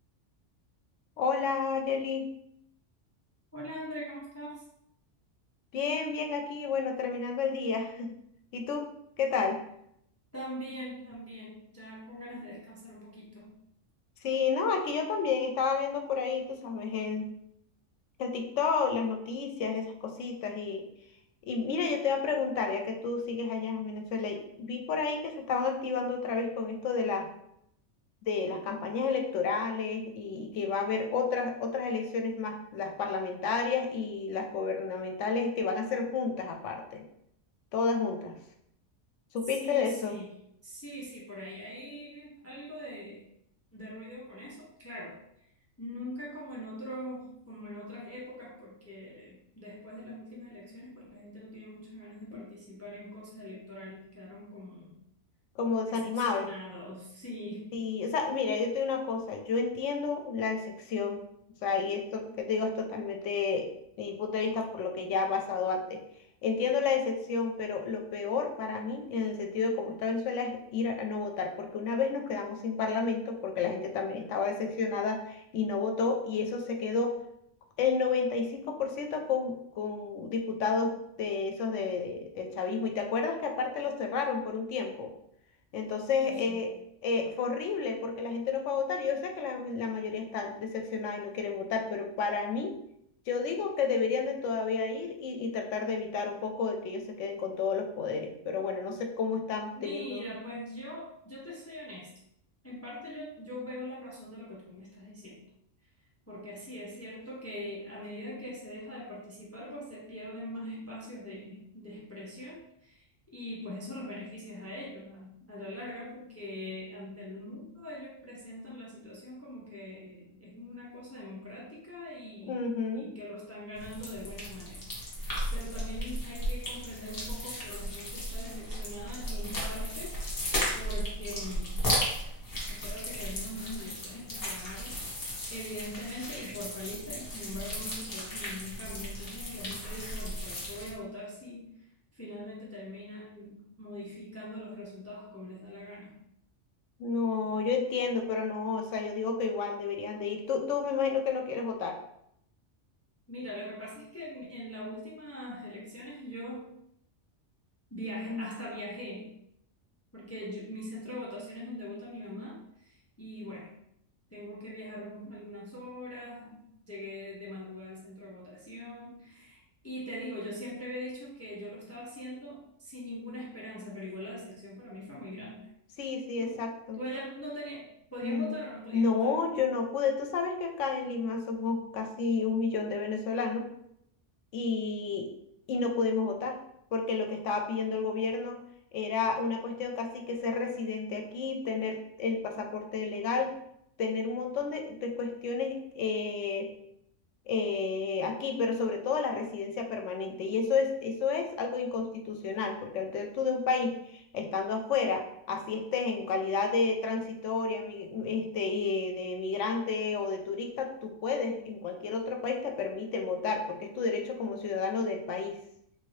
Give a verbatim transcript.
Hola, Kelly. Hola André, ¿cómo estás? Bien, bien aquí, bueno, terminando el día. ¿Y tú? ¿Qué tal? También, también, ya con ganas de descansar un poquito. Sí, no, aquí yo también estaba viendo por ahí, tú sabes, el, el TikTok, las noticias, esas cositas. Y, y mira, yo te voy a preguntar, ya que tú sigues allá en Venezuela, y vi por ahí que se estaban activando otra vez con esto de la, de las campañas electorales y que va a haber otras, otras elecciones más, las parlamentarias y las gubernamentales que van a ser juntas aparte, todas juntas. ¿Supiste de Sí, eso? sí, sí, sí, por ahí hay algo de, de ruido con eso. Claro, nunca como en otros, como en otras épocas, porque después de las últimas elecciones, pues la gente no tiene muchas ganas de participar en cosas electorales, quedaron como Como desanimados. decepcionados. Sí, Sí, o sea, mira, yo te digo una cosa, yo entiendo la decepción, o sea, y esto que te digo es totalmente de mi punto de vista por lo que ya ha pasado antes. Entiendo la decepción, pero lo peor para mí, en el sentido de cómo está Venezuela, es ir a no votar, porque una vez nos quedamos sin parlamento, porque la gente también estaba decepcionada y no votó, y eso se quedó el noventa y cinco por ciento con, con diputados de esos de, de- del chavismo. Y te acuerdas que aparte los cerraron por un tiempo. Entonces, sí, sí. eh, eh, fue horrible porque la gente no fue a votar. Yo sé que la, la mayoría está decepcionada y no quiere votar, pero para mí, yo digo que deberían de todavía ir y, y tratar de evitar un poco de que ellos se queden con todos los poderes. Pero bueno, no sé cómo están teniendo. Mira, pues yo, yo te soy honesto. En parte yo, yo veo la razón de lo que tú me estás diciendo. Porque sí, es cierto que a medida que se deja de participar, pues se pierden más espacios de, de expresión y pues eso los beneficia a ellos a, a la larga porque ante el mundo ellos presentan la situación como que es una cosa democrática y, y Ujú. que lo están ganando de buena manera. Pero también hay que comprender un poco que la gente está decepcionada en parte porque, mm, acuérdate que hay unas elecciones que se ganaron evidentemente y por paliza, y sin embargo no se produjo ningún cambio. Entonces la gente dice, bueno, ¿para qué voy a votar si finalmente terminan modificando los resultados como les da la gana? No, yo entiendo, pero no, o sea, yo digo que igual deberían de ir. Tú, tú me imagino que no quieres votar. Mira, lo que pasa es que en, en las últimas elecciones yo viajé, hasta viajé, porque yo- mi centro de votación es donde vota mi mamá y bueno, tengo que viajar unos- algunas horas, llegué de madrugada al centro de votación. Y te digo, yo siempre había dicho que yo lo estaba haciendo sin ninguna esperanza, pero igual la decepción para mí fue muy grande. Sí, sí, ¿Tú, exacto. tú allá no tenías, podías Mm, votar o no podías votar? No, yo no pude. Tú sabes que acá en Lima somos casi un millón de venezolanos y, y no pudimos votar, porque lo que estaba pidiendo el gobierno era una cuestión casi que ser residente aquí, tener el pasaporte legal, tener un montón de, de cuestiones eh, eh, aquí, pero sobre todo la residencia permanente. Y eso es, eso es algo inconstitucional, porque al ser tú de un país estando afuera, así estés en calidad de transitoria, mi- este, y de migrante o de turista, tú puedes, en cualquier otro país te permite votar, porque es tu derecho como ciudadano del país.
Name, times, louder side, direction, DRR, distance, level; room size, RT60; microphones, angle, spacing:
voice 1, 1.2-2.3 5.7-8.2 8.5-8.9 9.2-9.6 14.2-17.3 18.2-20.9 21.4-27.3 28.2-37.0 37.7-38.3 39.3-40.2 52.3-52.4 55.6-56.5 57.7-61.2 61.6-63.7 64.0-66.0 66.4-77.2 77.8-85.1 85.7-86.7 87.0-92.7 93.3-100.3 122.5-123.1 147.0-152.0 158.3-158.6 176.0-177.0 178.2-178.5 178.9-183.7 184.5-185.3 185.7-186.6 186.9-188.6 188.9-193.5 194.0-196.7 197.5-215.6, left 5 dB, 85° left, 5 dB, 0.9 m, -31 dB
voice 2, 3.5-4.6 10.3-13.6 39.6-40.3 40.6-43.2 43.7-45.2 45.8-55.0 55.9-57.7 86.2-86.6 99.7-102.1 102.6-105.4 106.3-113.0 113.3-122.6 122.9-130.1 130.7-131.8 132.7-135.0 135.5-141.7 142.1-146.2 153.3-156.7 157.9-159.3 160.1-163.8 164.3-175.7 176.4-176.7 176.9-179.4, left 1 dB, 15° left, -5 dB, 0.6 m, -42 dB
sound 1, 123.8-140.9, equal, 50° left, 1.3 m, -35 dB
3.4 x 2.7 x 3.1 m, 0.73 s
omnidirectional pair, 1.2 m